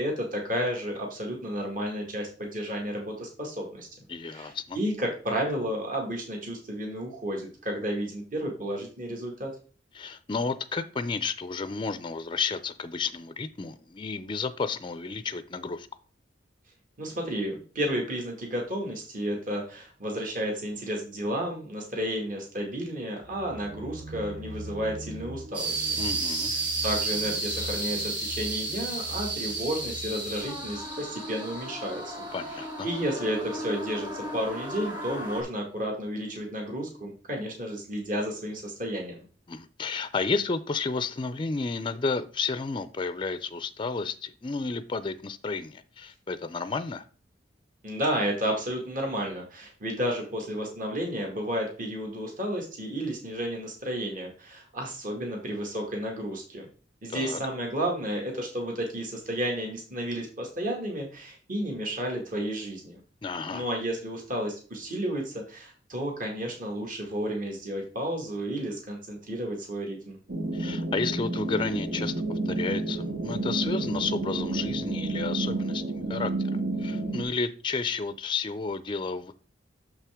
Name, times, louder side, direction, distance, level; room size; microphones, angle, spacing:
voice 1, 0.0-3.9 4.3-9.5 17.0-26.0 26.8-32.3 32.5-39.2 47.8-56.7 57.0-63.0 63.5-70.2, equal, 45° right, 1.9 m, -32 dB
voice 2, 4.1-4.8 9.9-15.9 26.0-26.5 32.3-32.9 39.5-47.0 57.1-57.4 63.2-63.7 70.5-79.3, left 4 dB, 25° left, 0.4 m, -32 dB
sound 1, 23.2-30.9, right 1 dB, 65° right, 0.6 m, -42 dB
sound 2, 25.5-35.4, right 2 dB, 25° right, 2.4 m, -33 dB
sound 3, 70.3-77.3, right 2 dB, 90° right, 2.1 m, -30 dB
6.6 x 5.7 x 3.6 m
head